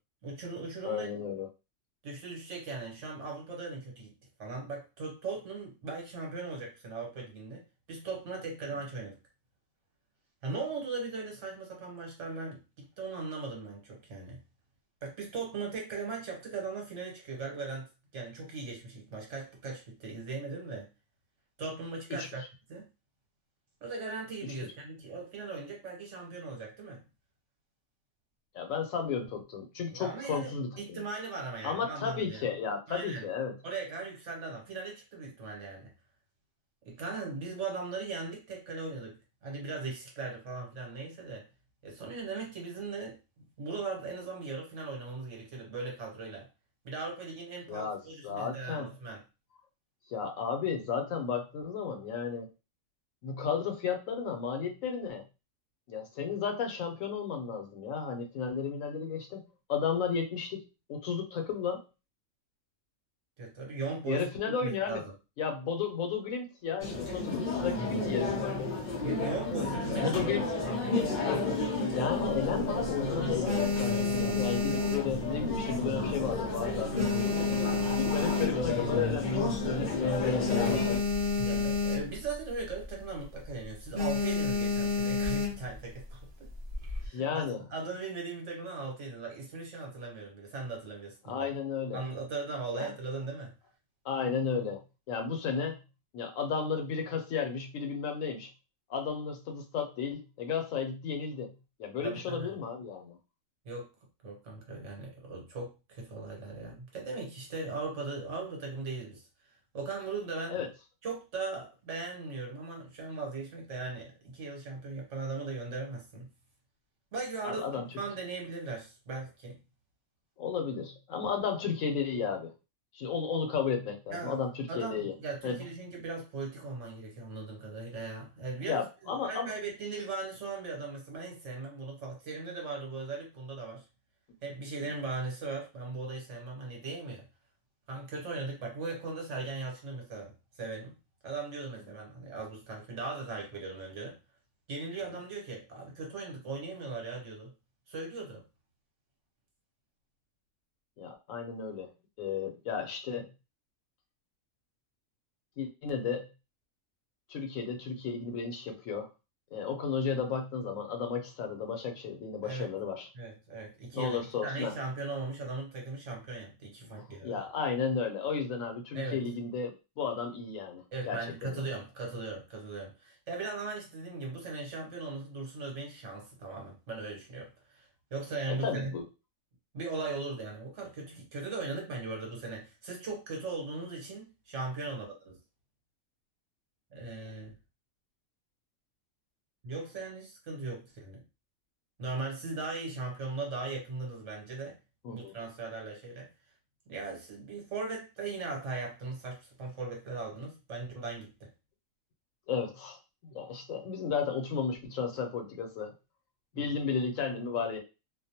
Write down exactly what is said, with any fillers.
Uçurum, uçurumda Aynen öyle. düştü düşecek yani. Şu an Avrupa'da da kötü gittik falan. Bak To- Tottenham belki şampiyon olacak bu sene Avrupa Ligi'nde. Biz Tottenham'a tek kale maç oynadık. Ya ne oldu da biz öyle saçma sapan maçlarla gitti onu anlamadım ben çok yani. Bak biz Tottenham'a tek kale maç yaptık adamlar finale çıkıyor. Gaglarant yani çok iyi geçmiş ilk maç. Kaç kaç bitti izleyemedim de. Tottenham maçı kaç kaç üç bir. bitti? O da garanti gibi üç bir. gözüküyor. Yani o final oynayacak belki şampiyon olacak değil mi? Ya ben sanmıyorum Tottenham. Çünkü Ya ama çok yani formsuz bir takım. ihtimali var ama yani Ama anladın tabii ki yani. ya tabii ki Aynen. evet. Oraya kadar yükseldi adam. Finale çıktı büyük ihtimalle yani. E kanka biz bu adamları yendik tek kale oynadık. Hadi biraz eksiklerdi falan filan neyse de. E sonuçta demek ki bizim de buralarda en azından bir yarı final oynamamız gerekiyordu böyle kadroyla. Bir de Avrupa Ligi'nin en pahalı Ya futbolcusu bizde yani zaten Osimhen. ya abi zaten baktığın zaman yani bu kadro fiyatlarına, maliyetlerine ya senin zaten şampiyon olman lazım ya. Hani finalleri finalleri geçtim. Adamlar yetmişlik otuzluk takımla Ya tabii Young yarı Boys'u final oynuyor tutması abi. lazım. Ya Bodo, Bodo Glimt ya işte Tottenham'ın rakibiydi yarı finalde. Young Boys'u tutması Bodo Glimt yani elenme abi. Ortada elenme. Yani gidip böyle ne bileyim işte böyle bir şey vardı. Vardı arkadaşlar. Garip garip takımlara elenmiş. Ya, e, biz zaten öyle garip takımlar mutlaka yeniyoruz. Siz altı yediniz geçen sene garip bir tane takım. Yani Ad- Adını bilmediğim bir takımdan altı yediniz. Bak ismini şu an hatırlamıyorum bile. Sen de hatırlamıyorsun belki. aynen öyle. Anla- Hatırladın ama olayı Ya hatırladın değil mi? aynen öyle. Yani bu sene ya adamları biri kasiyermiş, biri bilmem neymiş. Adamlar stadı stat değil. E Galatasaray gitti yenildi. Ya böyle bir Tabii şey olabilir tabii. mi abi yani? Yok yok kanka yani o çok kötü olaylar ya. Ne demek işte Avrupa'da Avrupa takımı değiliz biz. Okan Buruk'u da ben Evet. çok da beğenmiyorum ama şu an vazgeçmek de yani iki yıl şampiyon yapan adamı da gönderemezsin. Belki Abi Arda adam Turan Türk falan deneyebilirler belki. olabilir. Ama adam Türkiye'de iyi abi. Şimdi onu onu kabul etmek lazım. Ya Adam Türkiye'de adam iyi. ya Hani, Türkiye'de çünkü biraz politik olman gerekiyor anladığım kadarıyla ya. Yani biraz ya ama her ama kaybettiğinde bir bahanesi olan bir adam mesela ben hiç sevmem bunu. Fatih Terim'de de vardı bu özellik bunda da var. Hep bir şeylerin bahanesi var. Ben bu olayı sevmem hani değil mi? Hani kötü oynadık bak bu konuda Sergen Yalçın'ı mesela severim. Adam diyordu mesela ben hani az buz takip daha da takip ediyorum önceden. Yeniliyor adam diyor ki abi kötü oynadık oynayamıyorlar ya diyordu. Söylüyordu. ya aynen öyle. Ee, ya işte yine de Türkiye'de Türkiye ilgili bir iş yapıyor. Ee, Okan Hoca'ya da baktığın zaman adam Akhisar'da da Başakşehir'de yine Evet. başarıları var. Evet, evet. İki Ne yılda olursa iki olsun. tane Ha. şampiyon olmamış adamın takımı şampiyon yaptı. İki farklı yerde. Ya aynen öyle. O yüzden abi Türkiye Evet. Ligi'nde bu adam iyi yani. Evet ben Gerçekten iyi. katılıyorum. Katılıyorum. Katılıyorum. Ya biraz ama işte dediğim gibi bu sene şampiyon olması Dursun Özbek'in şansı tamamen. Ben öyle düşünüyorum. Yoksa E yani bu tabii sene bu. bir olay olurdu yani. O kadar kötü kötü de oynadık bence bu arada bu sene. Siz çok kötü olduğunuz için şampiyon olamadınız. Ee, yoksa yani hiç sıkıntı yoktu senin. Normal siz daha iyi şampiyonluğa daha yakındınız bence de Hı bu hı. transferlerle şeyle. Ya siz bir forvette yine hata yaptınız. Saçma sapan forvetler aldınız. Bence buradan gitti. Evet. Ya işte bizim zaten oturmamış bir transfer politikası. Bildim bileli kendimi bari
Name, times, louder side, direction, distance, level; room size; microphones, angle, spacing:
voice 1, 0.2-1.1 2.0-4.1 4.4-7.6 7.9-9.2 10.4-12.6 13.0-14.4 15.0-20.9 21.6-22.4 22.7-22.9 23.8-27.0 30.0-30.5 30.8-32.5 32.9-33.3 33.6-35.9 36.8-39.2 39.4-41.5 41.8-43.2 43.6-46.5 46.8-49.2 63.4-65.1 68.4-70.1 70.6-71.0 81.4-86.5 87.0-91.5 91.9-93.5 102.0-102.5 103.6-103.9 104.2-109.2 109.7-110.7 111.0-116.3 117.1-119.6 124.1-124.4 124.7-133.8 134.4-137.2 137.9-140.3 140.6-140.9 141.2-144.2 144.7-147.5 147.9-148.4 162.4-162.7 163.1-167.4 168.9-169.2 170.9-178.9 179.7-185.4 186.9-187.5 189.6-191.2 192.0-194.8 195.1-196.3 196.9-201.5 206.6-206.7, right 3 dB, 70° right, 1.2 m, -38 dB
voice 2, 0.8-1.5 22.1-22.3 24.6-24.7 28.5-31.0 31.6-33.6 47.7-48.9 50.1-52.5 53.2-55.2 55.9-61.8 64.1-65.0 65.4-68.7 69.9-70.4 71.2-71.5 71.9-76.9 78.0-81.0 87.1-87.6 91.3-92.0 92.7-92.9 94.0-94.8 95.1-95.8 96.1-98.5 98.9-101.5 101.8-103.2 110.5-110.7 117.4-117.9 120.4-122.5 122.9-125.1 125.4-125.6 128.7-129.5 151.0-151.9 152.2-153.3 155.6-156.3 157.3-159.1 159.5-163.1 163.9-164.7 167.0-171.6 178.5-179.1 195.0-195.4 202.5-203.0 203.2-205.9 206.5-207.8, left 6 dB, 85° left, 1.1 m, -33 dB
sound 1, 66.8-81.0, left 3 dB, 50° left, 0.6 m, -32 dB
sound 2, 72.1-72.9 73.3-75.8 76.0-76.4 76.7-79.0 79.4-79.5 79.7-79.8 80.1-82.3 82.7-82.9 83.2-83.5 83.9-85.8 86.5-87.1, left 4 dB, 55° right, 0.7 m, -30 dB
2.5 x 2.1 x 2.7 m
omnidirectional pair, 1.3 m